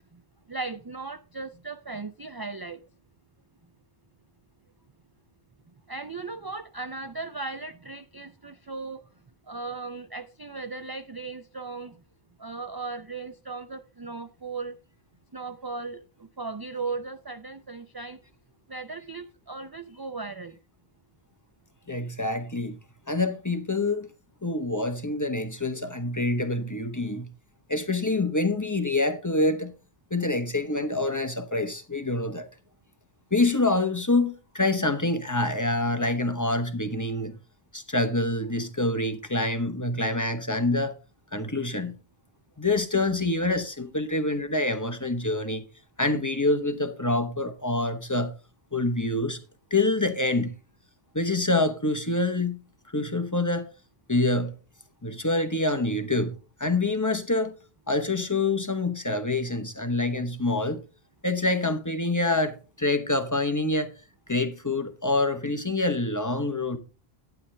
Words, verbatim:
life, not just a fancy highlights. And you know what? Another violent trick is to show um, extreme weather like rainstorms uh, or rainstorms of snowfall, snowfall, foggy roads, or sudden sunshine. Weather clips always go viral. Yeah, exactly. And the people who watching the natural's unpredictable beauty, especially when we react to it with an excitement or a surprise, we do know that. We should also try something uh, uh, like an arc's beginning, struggle, discovery, climb, uh, climax, and the conclusion. This turns even a simple trip into an emotional journey, and videos with the proper arcs, uh, full views till the end, which is uh, crucial crucial for the uh, virtuality on YouTube. And we must uh, also show some celebrations, unlike in small. It's like completing a trek, uh, finding a great food, or finishing a long road.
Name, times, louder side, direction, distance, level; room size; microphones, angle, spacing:
voice 1, 0.5-2.8 5.9-9.1 9.5-12.0 12.4-14.8 15.3-18.2 18.7-20.6, right 3 dB, 30° right, 0.4 m, -37 dB
voice 2, 21.9-22.8 23.1-24.1 24.4-27.3 27.7-29.7 30.1-32.5 33.3-37.4 37.7-40.9 41.3-42.0 42.6-45.6 46.0-48.3 48.7-49.4 49.7-50.5 51.1-52.6 52.9-53.7 54.1-54.5 55.0-57.5 57.9-60.8 61.2-63.9 64.3-66.8, left 2 dB, 20° left, 1.0 m, -26 dB
11.5 x 9.3 x 3.3 m
omnidirectional pair, 1.0 m